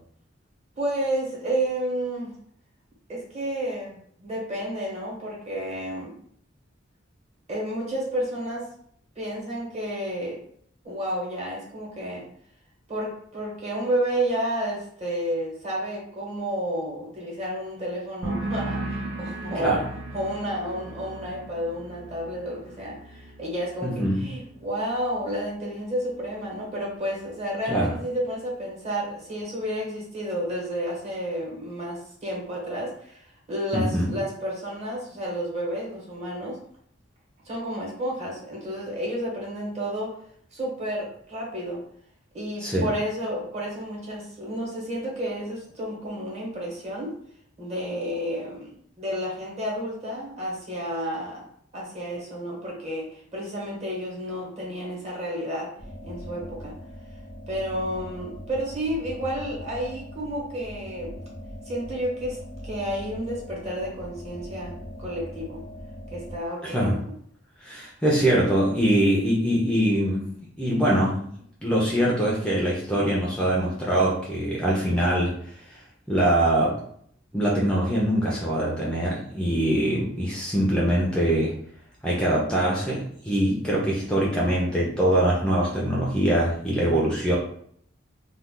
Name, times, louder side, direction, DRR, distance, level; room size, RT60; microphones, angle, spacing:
voice 1, 0.8-2.3 3.1-6.1 7.5-8.7 9.2-10.4 10.8-12.3 12.9-19.8 20.1-36.6 37.4-40.2 40.5-41.8 42.3-47.1 47.6-48.7 49.0-51.4 51.7-55.7 56.0-56.7 57.5-61.2 61.7-62.4 62.6-65.6 66.1-67.0, equal, 35° right, -4 dB, 1.0 m, -31 dB
sound 1, 18.2-25.7 26.0-26.5, right 2 dB, 65° right, 0.6 m, -37 dB
voice 2, 19.5-19.9 23.8-24.2 27.7-27.9 33.7-34.1 42.6-42.9 66.6-67.0 67.6-70.3 70.6-71.2 71.6-75.8 76.1-76.8 77.3-81.6 82.0-87.4, right 1 dB, 5° left, -5 dB, 0.5 m, -23 dB
sound 2, 55.8-66.4, equal, 90° right, 1.0 m, -40 dB
2.3 x 2.3 x 3.7 m, 0.64 s
head